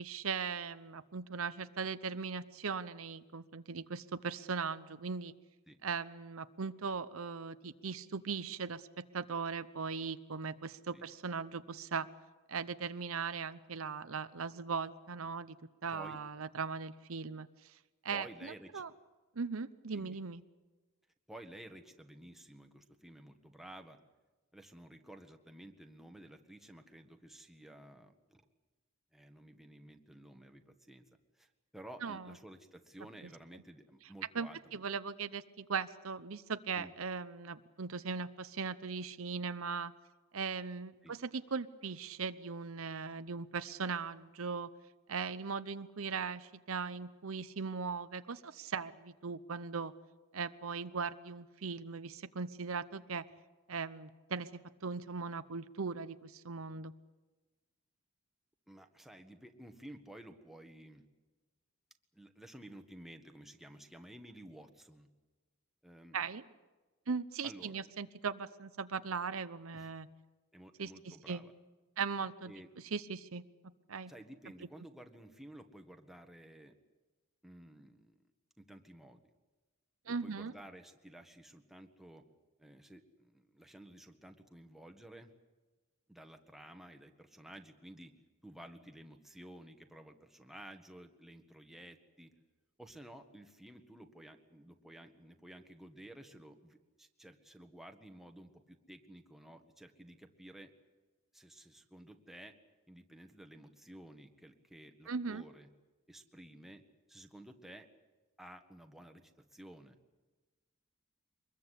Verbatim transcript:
Capisce, mhmm, appunto una certa determinazione nei confronti di questo personaggio, quindi, Sì. ehm, appunto, uhm, ti ti stupisce da spettatore poi come questo Sì. personaggio possa, ehm, determinare anche la la la svolta, no, di Poi tutta la trama del film. Ehm, poi un lei reci altro mh-mh, dimmi, dimmi. dimmi. Poi lei recita benissimo in questo film, è molto brava. Adesso non ricordo esattamente il nome dell'attrice, ma credo che sia eh, non mi viene in mente il nome, abbi pazienza. Però l la No, sua recitazione è capisco. veramente d m Ecco, molto alta. infatti volevo chiederti questo, visto che, Mh. ehm, appunto sei un appassionato di cinema, ehm, Sì. cosa ti colpisce di un di un personaggio? Ehm, il modo in cui recita, in cui si muove, cosa osservi tu quando, ehm, poi guardi un film, visto e considerato che, ehm, te ne sei fatto insomma una cultura di questo mondo? Ma sai dipe un film poi lo puoi l adesso mi è venuto in mente come si chiama, si chiama Emily Watson. Ehm Okay. Mh, sì, sì, ne ho allora sentito abbastanza parlare come è mo è sì, sì, molto sì, brava. è molto di E sì, sì, sì, okay, sai dipende, capito. quando guardi un film lo puoi guardare, mhmm, in tanti modi. Lo puoi Mh-mh. guardare se ti lasci soltanto ehm, se mhmm, lasciandoti soltanto coinvolgere dalla trama e dai personaggi, quindi tu valuti le emozioni che prova il personaggio, le introietti, o se no il film tu lo puoi an lo puoi an ne puoi anche godere se lo v c cer se lo guardi in modo un po' più tecnico, no, e cerchi di capire se se secondo te, indipendente dalle emozioni che l che Mh-mh. l'attore esprime, se secondo te ha una buona recitazione.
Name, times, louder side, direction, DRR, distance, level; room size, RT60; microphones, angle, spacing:
voice 1, 0.0-5.3 5.8-12.1 12.5-15.6 15.8-17.8 18.0-18.9 19.3-20.4 32.0-32.3 34.3-39.9 40.3-44.7 45.1-49.9 50.3-53.2 53.7-56.9 66.1-66.4 67.1-70.1 70.8-71.4 72.0-72.5 72.9-74.1 80.1-80.5 105.1-105.4, right 5 dB, 75° right, 12 dB, 0.8 m, -39 dB
voice 2, 15.9-16.2 18.1-18.8 19.9-20.2 21.3-24.0 24.5-28.4 29.1-31.0 31.4-34.6 36.7-36.9 41.0-41.2 58.7-61.0 62.1-65.1 65.8-66.2 67.4-67.8 69.7-69.9 70.5-71.5 72.5-72.7 74.1-76.8 77.4-78.2 78.6-79.2 80.1-82.2 82.6-85.3 86.1-88.1 88.4-92.3 92.8-100.7 101.3-102.6 102.9-105.7 106.1-107.9 108.4-110.0, right 1 dB, ahead, 4 dB, 1.6 m, -53 dB
24.0 x 21.5 x 8.3 m, 1.2 s
head